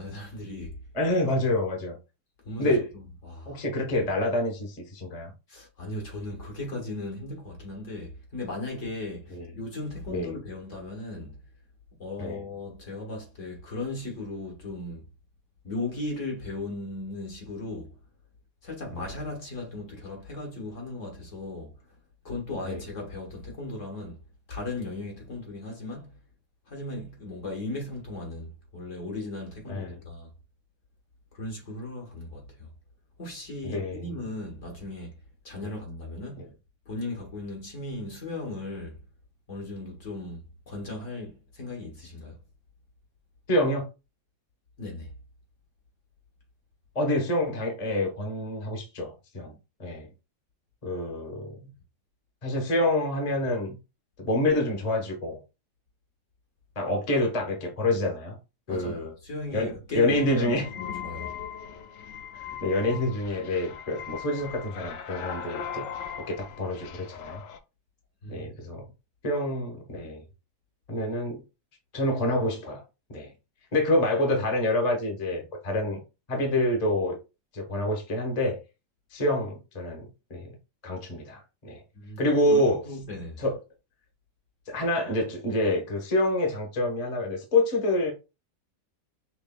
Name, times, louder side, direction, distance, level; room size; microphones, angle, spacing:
voice 1, 0.0-0.8 2.4-3.6 5.5-11.4 12.0-15.0 15.6-18.0 18.6-21.7 22.2-24.2 24.5-26.2 26.7-30.3 31.3-32.7 33.2-35.1 35.4-36.5 36.8-39.0 39.5-42.4 44.8-45.1 58.7-61.4 68.2-68.5 81.9-83.4, left 2 dB, 50° left, 1.5 m, -37 dB
voice 2, 0.9-2.0 2.6-2.9 3.4-5.3 9.3-9.5 10.1-10.3 12.2-12.4 22.6-22.8 29.7-30.0 33.6-34.0 35.6-35.7 36.4-36.5 43.5-43.9 46.9-50.1 50.8-51.7 52.4-53.8 54.2-55.4 56.7-58.4 58.7-59.1 59.5-60.7 62.6-65.9 66.2-67.4 68.3-68.9 69.2-70.2 70.9-71.4 71.9-72.8 73.1-73.3 73.7-76.0 76.3-77.2 77.5-78.6 79.1-80.5 80.8-81.8 82.2-82.8 83.4-83.6 84.7-88.1, left 1 dB, 25° left, 1.0 m, -27 dB
sound 1, 60.1-67.6, left 8 dB, 65° left, 0.8 m, -39 dB
5.8 x 3.1 x 2.2 m
omnidirectional pair, 1.8 m